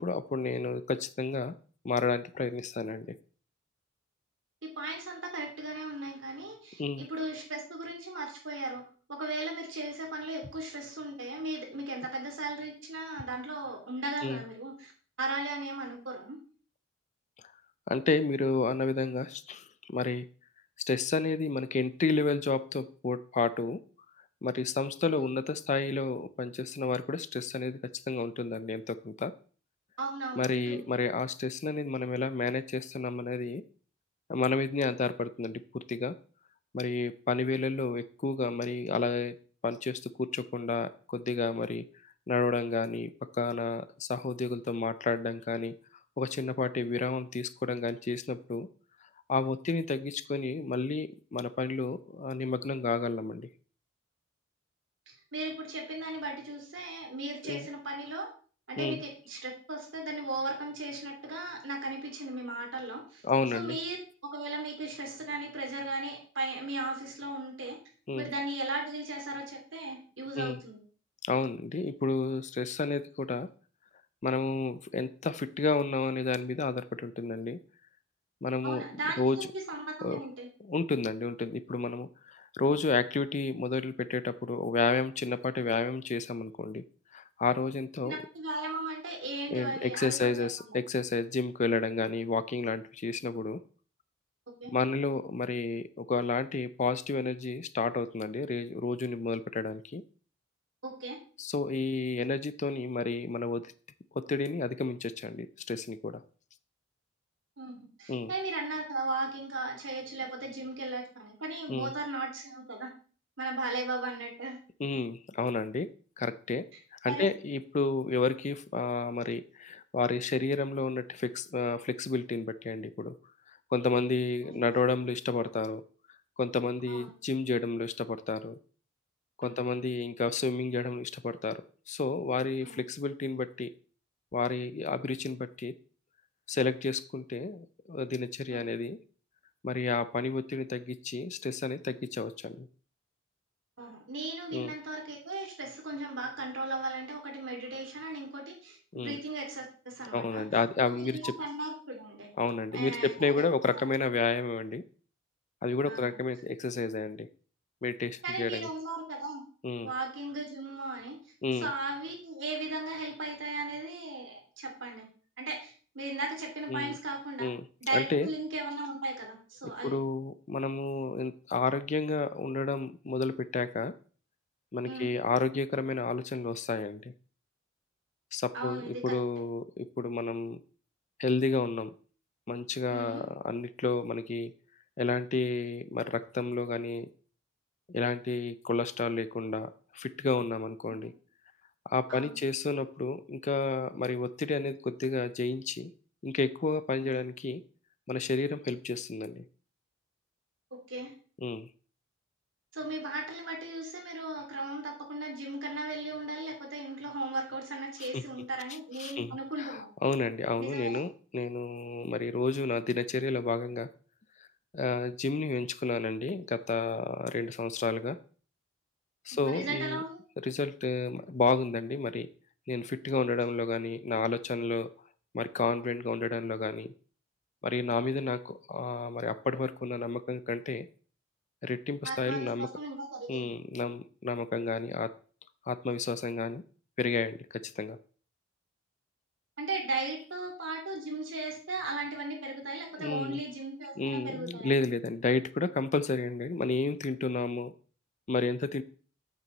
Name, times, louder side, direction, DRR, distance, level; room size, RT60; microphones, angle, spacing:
voice 1, 0.0-1.5 1.8-3.2 6.8-7.1 14.2-14.4 17.9-19.6 19.9-20.2 20.8-23.8 24.4-27.8 28.1-29.3 30.4-33.6 34.3-36.1 36.7-39.4 39.6-41.8 42.3-45.7 46.2-48.7 49.3-53.5 57.4-57.7 58.8-59.0 63.2-63.8 68.1-68.3 70.3-70.6 71.2-73.5 74.2-77.6 78.4-78.8 79.2-79.4 80.0-80.2 80.6-86.8 87.1-88.2 89.5-93.6 94.7-100.0 101.4-103.7 104.3-106.2 108.1-108.3 111.7-111.9 114.8-115.9 116.2-116.6 116.9-123.1 123.7-125.8 126.4-128.5 129.4-131.6 131.9-133.7 134.3-135.7 136.5-139.0 139.6-142.7 144.5-144.7 148.9-149.2 150.1-151.3 152.4-154.8 155.6-157.3 157.8-158.7 159.6-159.9 161.4-161.7 166.7-166.9 167.4-167.6 167.9-168.3 169.8-173.9 174.7-177.1 178.3-180.6 181.2-181.9 182.5-184.5 185.0-187.1 187.9-191.1 191.9-195.9 196.2-197.6 198.1-199.4 201.4-201.7 208.0-208.2 209.0-213.9 214.7-218.2 219.3-220.0 220.4-222.3 222.7-224.9 225.3-226.9 227.6-230.9 231.6-232.7 233.3-235.1 235.7-236.6 237.0-238.0 243.0-243.4 244.0-247.7 248.3-248.8, left 4 dB, 40° left, 15 dB, 0.5 m, -31 dB
voice 2, 4.8-8.8 9.1-14.9 15.2-16.4 30.0-30.8 55.1-58.3 58.7-63.2 63.5-64.0 64.3-67.8 68.1-70.8 78.6-80.5 88.0-90.5 94.6-94.7 100.8-101.2 107.6-112.9 113.4-114.6 117.1-117.3 124.4-124.6 126.9-127.1 129.4-129.5 132.6-132.8 138.5-138.6 143.8-150.5 150.9-152.3 152.7-153.3 153.6-153.9 155.8-156.1 158.2-159.4 159.8-161.2 161.6-165.1 165.4-167.5 167.8-170.0 174.9-175.1 178.5-179.2 182.9-183.2 192.1-192.4 197.0-197.2 200.9-201.1 202.7-209.9 210.6-211.0 219.4-220.2 232.0-233.5 239.6-244.7, right 2 dB, 90° right, 2 dB, 2.9 m, -36 dB
8.4 x 7.6 x 4.0 m, 0.39 s
head